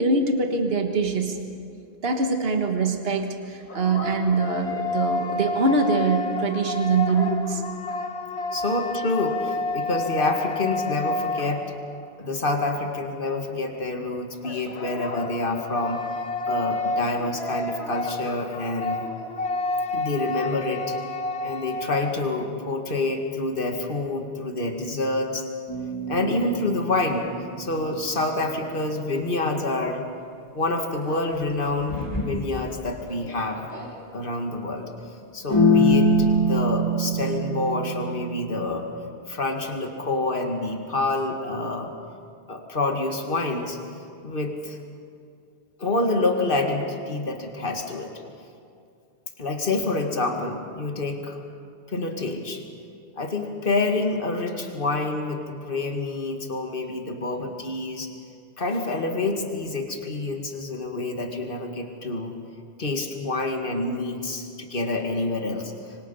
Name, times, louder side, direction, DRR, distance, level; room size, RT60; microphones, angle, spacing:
voice 1, 0.0-1.4 2.0-7.6, right 3 dB, 65° right, 4 dB, 1.8 m, -23 dB
sound 1, 3.4-12.1 14.4-22.2, left 2 dB, 80° left, 2.0 m, -30 dB
voice 2, 8.5-11.7 12.2-16.0 16.5-19.0 19.9-21.0 21.4-25.4 26.1-27.3 27.6-30.0 30.5-33.6 34.1-34.9 35.3-38.8 39.3-41.9 42.5-43.8 44.2-44.8 45.8-48.1 49.4-51.4 51.9-52.6 53.2-58.1 58.6-62.3 62.8-66.1, left 2 dB, 55° left, 3 dB, 2.2 m, -27 dB
sound 2, 25.7-28.0 31.1-31.2 31.9-32.4 33.1-33.9 35.5-38.5, equal, 25° left, 3.6 m, -24 dB
25.5 x 25.5 x 5.6 m, 2.4 s
omnidirectional pair, 1.1 m